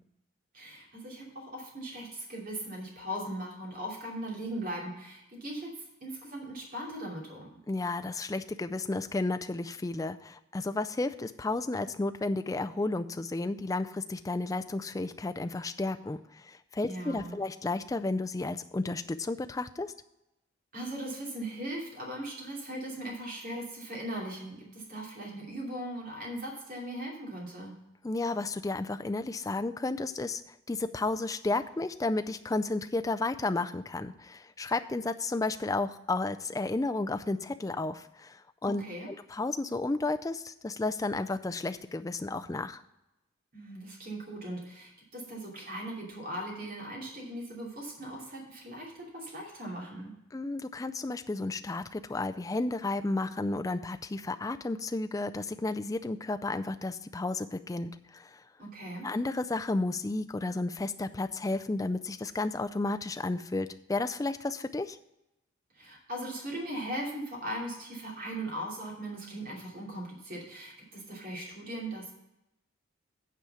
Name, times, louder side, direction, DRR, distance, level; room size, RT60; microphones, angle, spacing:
voice 1, 0.5-7.5 16.8-17.4 20.7-27.7 38.8-39.1 43.5-50.1 58.6-59.1 65.7-72.1, right 1 dB, 40° right, -3 dB, 2.7 m, -39 dB
voice 2, 7.7-19.9 28.0-30.4 30.7-42.8 50.3-58.4 59.0-65.0, left 2 dB, 15° left, 9 dB, 0.3 m, -32 dB
9.2 x 4.9 x 6.8 m, 0.89 s
head